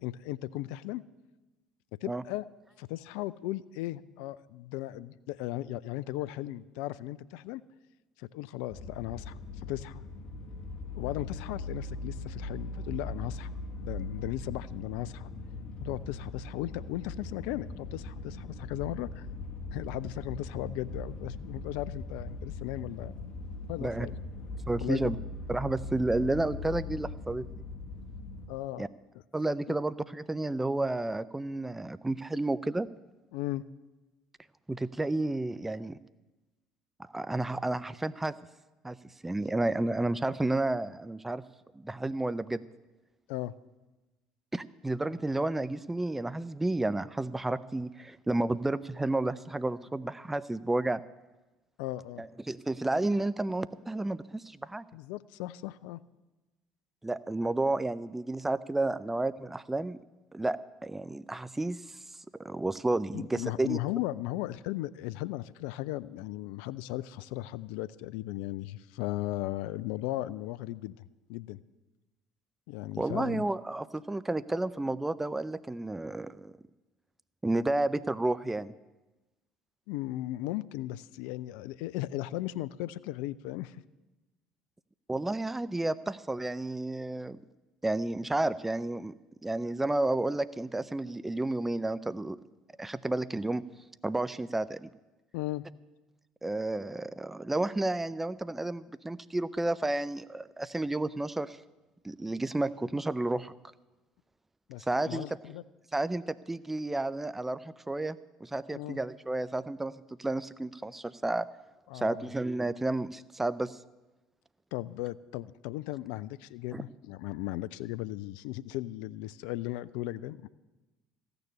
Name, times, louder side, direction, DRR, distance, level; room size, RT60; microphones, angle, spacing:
voice 1, 0.0-1.0 2.0-2.5 2.8-7.6 8.2-10.0 11.0-15.3 15.8-19.3 19.7-23.2 23.7-24.1 24.8-25.1 28.5-28.9 33.3-33.6 43.3-43.5 51.8-52.2 54.9-56.0 63.1-70.9 71.3-71.6 72.7-73.5 79.9-83.8 95.3-95.7 104.7-105.6 108.7-109.0 111.9-112.3 114.7-120.5, left 16 dB, 70° left, 17 dB, 0.4 m, -36 dB
sound 1, 8.7-28.5, left 2 dB, 55° left, 1.7 m, -40 dB
voice 2, 24.7-25.2 25.5-27.4 28.8-28.9 29.3-32.9 34.7-36.0 37.0-38.3 38.8-39.0 39.2-41.4 41.8-42.6 44.5-51.0 52.2-54.8 57.0-60.0 60.3-60.6 60.8-62.0 62.4-63.8 73.0-76.6 77.4-78.7 85.1-87.4 87.8-89.1 89.4-92.4 92.8-93.6 94.0-94.9 96.4-101.6 102.0-103.5 104.8-105.2 105.9-109.9 110.2-111.5 111.9-113.8 116.7-116.8, right 2 dB, 10° right, 15 dB, 0.5 m, -31 dB
14.5 x 6.9 x 9.9 m, 1.1 s
hypercardioid pair, 60°, 2 cm